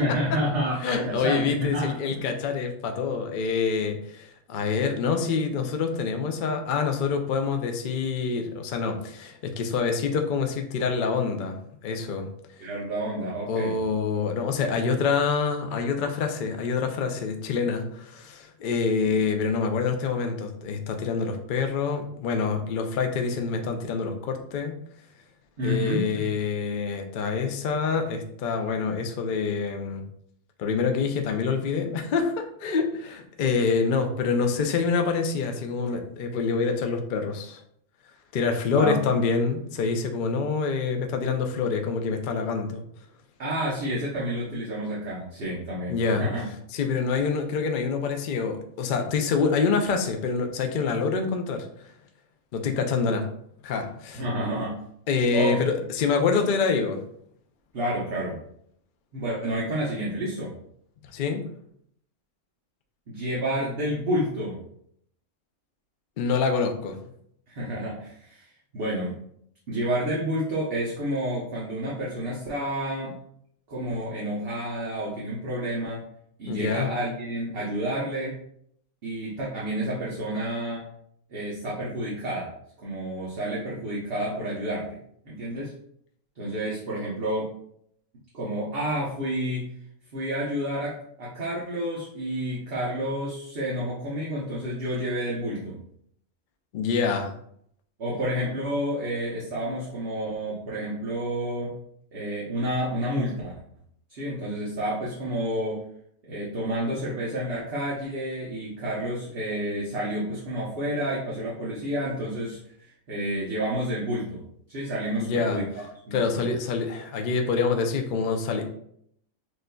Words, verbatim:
Oye, viste, es el, el cachar es para todo. Eh, a ver, no, si nosotros tenemos esa. Ah, nosotros podemos decir. O sea, no. Es que suavecito es como decir tirar la onda. Eso. Tirar la onda, ok. O. No, o sea, hay otra. Hay otra frase. Hay otra frase chilena. Eh, pero no me acuerdo en este momento. Está tirando los perros. Bueno, los flights dicen me están tirando los cortes. Ujú. Eh, está esa, está, bueno, eso de... mm, Lo primero que dije también lo olvidé. Eh, no, pero no sé si hay una parecida, así como me- eh, pues le voy a ir a echar los perros. Tirar flores Wow. también, se dice como no, eh, me está tirando flores, como que me está halagando. Ah, sí, ese también lo utilizamos acá. Sí, también. Ya, sí, pero no hay uno, creo que no hay uno parecido. O sea, estoy seguro, hay una frase, pero no, ¿sabes que no la logro encontrar? No estoy cachando nada. Ja. Eh, Ok, pero si me acuerdo te la digo. claro, claro. Bueno, voy con la siguiente, listo. ¿Sí? Llevar del bulto. No la conozco. Bueno, llevar del bulto es como cuando una persona está como enojada o tiene un problema y llega Ya. alguien a ayudarle y ta- también esa persona eh, está perjudicada, es como sale perjudicada por ayudarte, ¿me entiendes? Entonces, por ejemplo, como, ah, fui, fui a ayudar a, a Carlos y Carlos se enojó conmigo, entonces yo llevé del bulto. Ya. O por ejemplo, eh, estábamos como, por ejemplo, eh, una, una multa, ¿sí? Entonces estaba pues como eh, tomando cerveza en la calle y Carlos eh, salió pues como afuera y pasó la policía, entonces eh, llevamos del bulto, ¿sí? Salimos Ya, perjudicados. claro, sali- sali- aquí podríamos decir como salí.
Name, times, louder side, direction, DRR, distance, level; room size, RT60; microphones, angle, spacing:
voice 1, 0.0-2.2 12.6-13.8 25.6-26.1 38.7-38.9 43.4-46.4 54.1-54.8 55.3-55.8 57.7-58.4 59.1-60.5 63.1-64.6 67.5-68.5 68.7-69.2 69.7-73.2 73.7-76.0 76.4-78.4 79.0-80.9 81.3-85.0 85.2-85.7 86.4-87.5 88.3-89.7 90.1-95.8 98.0-101.8 102.1-103.5 104.1-105.8 106.3-114.4 114.7-116.5, equal, 45° right, -6 dB, 0.9 m, -30 dB
voice 2, 0.8-12.3 13.5-24.8 25.6-30.0 30.6-37.6 38.3-42.8 45.9-46.2 46.7-51.7 52.5-53.3 53.6-54.2 55.1-57.0 61.1-61.5 66.2-67.0 76.5-77.0 96.7-97.3 115.2-115.6 116.1-118.6, left 5 dB, 80° left, 5 dB, 0.4 m, -26 dB
6.2 x 2.6 x 2.2 m, 0.69 s
omnidirectional pair, 1.6 m